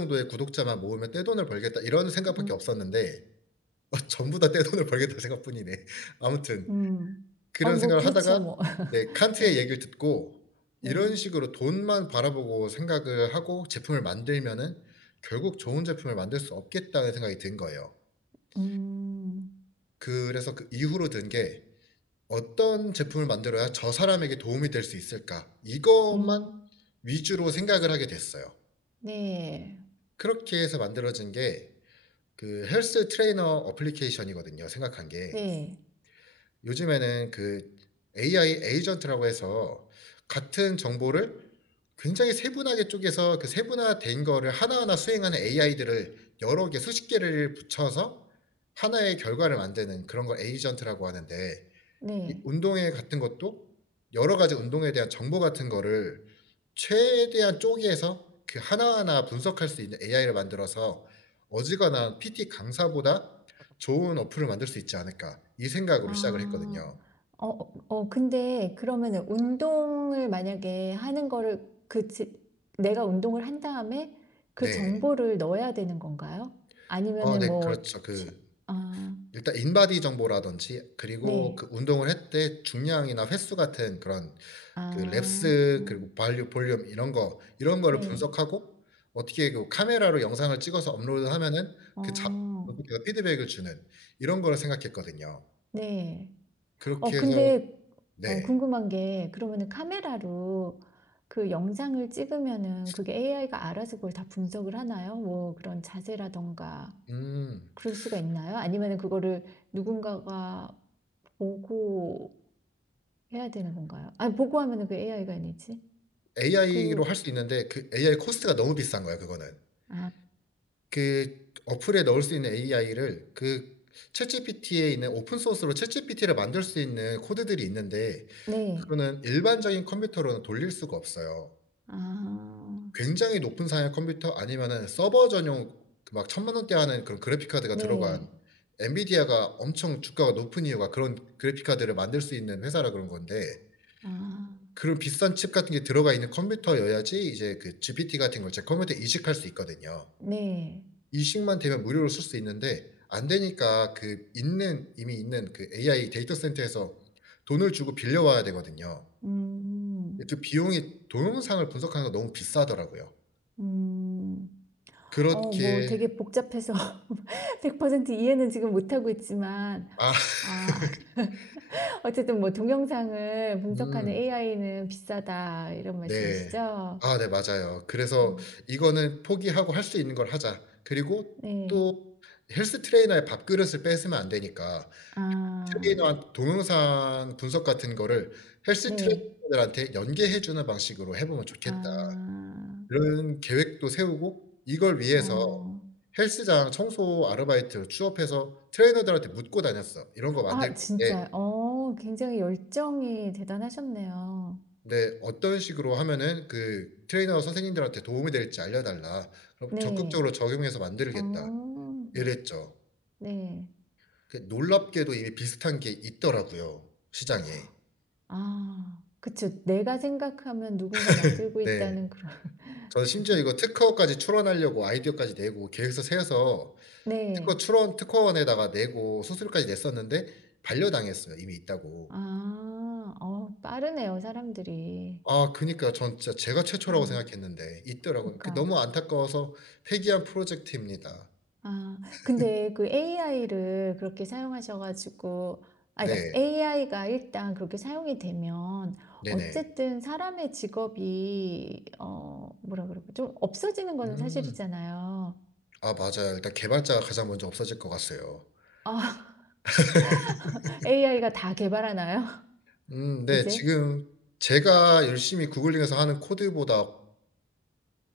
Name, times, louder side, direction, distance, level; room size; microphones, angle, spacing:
voice 1, 0.0-3.2 3.9-6.7 7.5-8.4 8.9-10.3 10.8-14.7 15.2-17.9 20.0-21.6 22.3-26.5 27.0-28.5 30.2-31.6 32.4-35.4 36.6-37.7 38.1-41.3 42.0-46.1 46.4-48.1 48.8-51.6 52.4-53.5 54.1-56.2 56.8-58.2 58.5-61.0 61.5-63.2 63.8-67.0 74.6-74.9 77.2-78.3 79.4-87.3 87.6-88.6 89.1-91.7 92.0-92.3 92.9-95.4 96.8-97.5 98.2-98.5 107.1-107.6 116.4-119.5 120.9-121.3 121.7-123.6 124.0-128.5 128.9-131.5 132.9-135.7 136.1-138.2 138.8-143.6 144.8-150.0 151.1-152.8 153.1-156.9 157.5-159.0 160.3-163.1 165.1-166.0 170.0-171.0 173.7-174.2 176.0-176.5 177.0-180.6 180.9-181.2 181.7-181.9 182.2-185.1 185.7-189.2 189.4-192.1 192.9-194.4 194.7-195.6 196.1-200.7 201.0-201.1 204.8-211.5 212.1-212.7 214.3-216.8 217.1-217.7 220.9-221.9 222.9-227.0 227.5-230.3 230.6-232.1 235.2-241.2 242.1-242.2 246.0-246.3 249.2-249.6 254.0-254.5 255.8-258.4 259.6-260.7 262.9-264.0 264.4-266.9, left 3 dB, 60° left, 0.6 m, -27 dB
voice 2, 6.7-7.2 7.6-9.6 10.8-11.2 18.6-19.5 26.1-26.5 29.0-29.8 35.3-35.8 52.0-52.4 66.1-66.9 67.4-67.6 67.9-71.6 71.9-72.3 72.8-74.1 74.6-76.5 76.9-77.8 78.1-78.2 78.7-79.2 81.2-81.6 84.8-86.0 87.9-88.3 92.0-92.7 95.7-96.3 96.8-97.6 98.3-100.7 101.3-106.9 107.8-110.7 111.4-112.3 113.3-115.8 116.7-117.0 119.9-120.1 128.5-128.9 131.9-132.9 137.7-138.3 144.0-144.7 150.2-150.9 159.2-160.3 163.6-164.5 164.9-170.0 170.4-170.9 171.2-171.3 171.7-177.0 178.2-178.4 181.4-181.8 185.2-186.0 188.9-189.2 191.6-192.9 195.1-195.8 200.5-204.6 209.7-210.3 211.1-212.2 213.2-213.7 218.3-222.9 227.1-227.6 232.1-235.2 236.9-237.2 238.4-238.7 241.6-245.6 246.0-255.4 258.9-259.3 260.0-260.3 260.7-262.4 263.3-263.6, right 1 dB, 15° right, 0.5 m, -31 dB
14.5 x 11.5 x 6.1 m
head